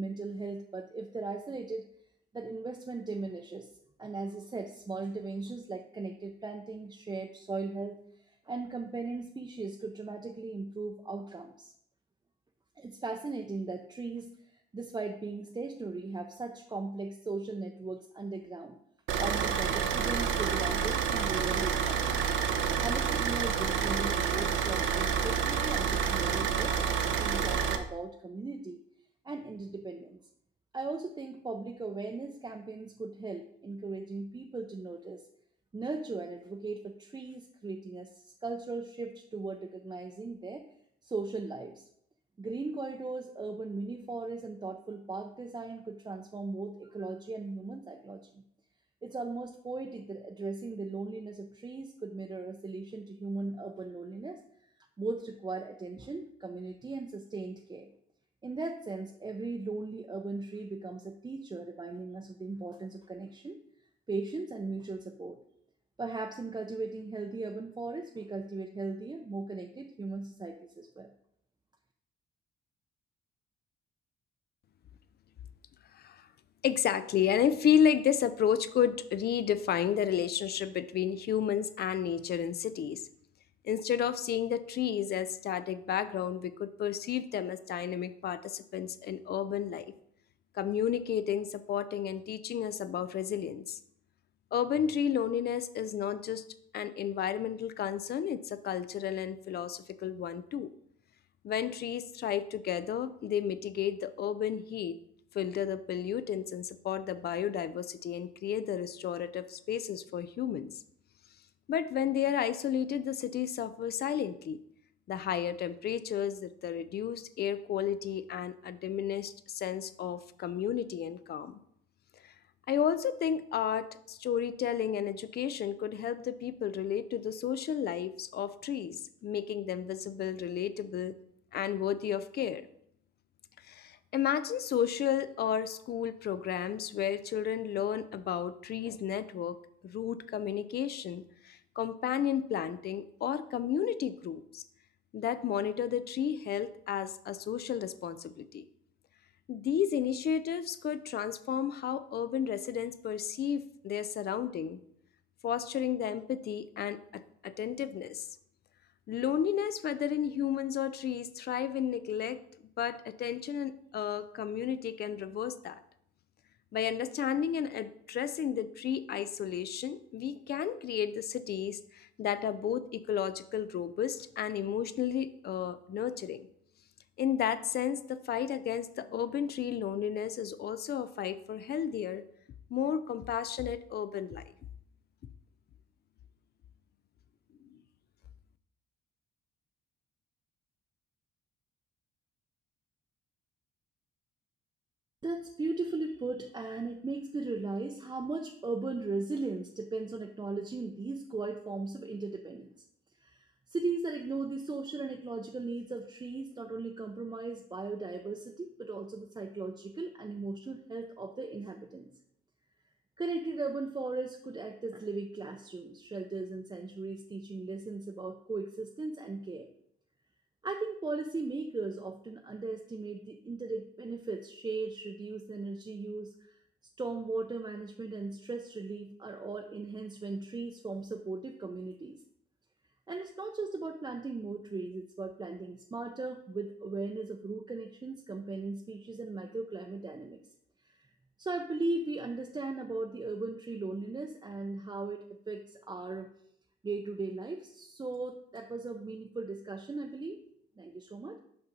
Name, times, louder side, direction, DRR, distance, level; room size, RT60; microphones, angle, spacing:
voice 1, 0.0-1.9 2.3-3.7 4.0-8.0 8.3-11.7 12.8-14.3 14.7-18.8 19.2-22.3 22.8-28.8 29.2-30.2 30.7-35.2 35.7-40.7 41.0-41.8 42.4-48.4 49.0-54.4 55.0-57.9 58.4-63.6 64.1-65.4 66.0-71.1 195.2-202.7 203.2-212.1 213.2-219.7 220.6-226.6 227.0-232.2 233.1-240.4 240.8-241.1 241.4-246.3 246.8-250.4 250.8-251.4, right 3 dB, 20° right, 3 dB, 0.6 m, -38 dB
Car / Idling, 19.1-27.8, right 7 dB, 75° right, 0.7 m, -29 dB
voice 2, 75.9-76.3 76.6-83.0 83.6-89.9 90.5-93.8 94.5-96.4 96.7-100.7 101.4-105.0 105.3-110.7 111.7-114.6 115.1-121.6 122.2-122.3 122.7-129.0 129.2-131.2 131.5-132.7 133.7-139.6 139.8-144.6 145.1-148.6 149.5-154.8 155.4-158.3 159.1-162.4 162.8-165.8 166.7-176.5 177.2-182.2 182.7-184.5 187.6-187.7, left 9 dB, 55° left, 14 dB, 0.5 m, -32 dB
5.5 x 5.4 x 4.0 m, 0.70 s
cardioid pair, 90°, 20 cm